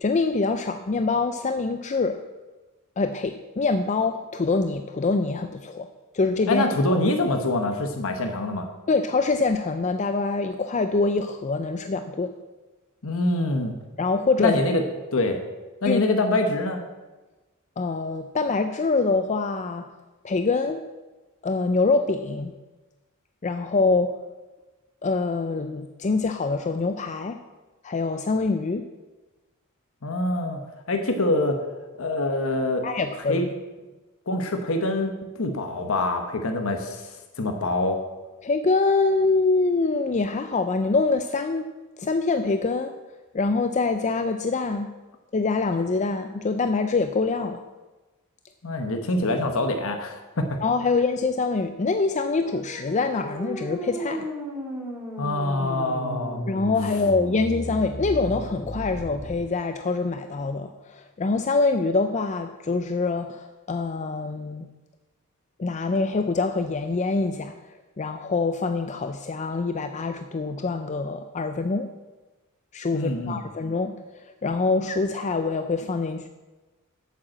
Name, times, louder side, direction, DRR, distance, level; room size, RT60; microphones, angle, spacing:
voice 1, 0.0-2.2 3.0-5.9 6.1-6.6 6.9-7.0 8.9-12.3 14.0-14.6 15.9-16.0 17.8-19.9 20.2-20.8 21.4-22.5 23.4-24.2 25.0-27.4 27.8-28.9 32.8-33.5 38.4-41.7 42.0-42.9 43.3-44.9 45.3-47.6 50.6-54.3 56.5-64.7 65.6-71.9 72.7-76.3, left 3 dB, 35° left, 8 dB, 0.5 m, -25 dB
voice 2, 6.5-8.7 13.0-13.7 14.4-14.8 15.1-15.4 15.8-16.8 30.0-30.6 30.9-31.6 32.0-32.9 33.3-33.4 34.3-35.1 35.4-38.0 48.6-50.6 55.2-56.4 72.9-73.4, left 2 dB, 65° left, 5 dB, 1.1 m, -25 dB
sound 1, 52.3-59.4, equal, 10° right, 2.1 m, -35 dB
8.4 x 7.9 x 7.4 m, 1.2 s
head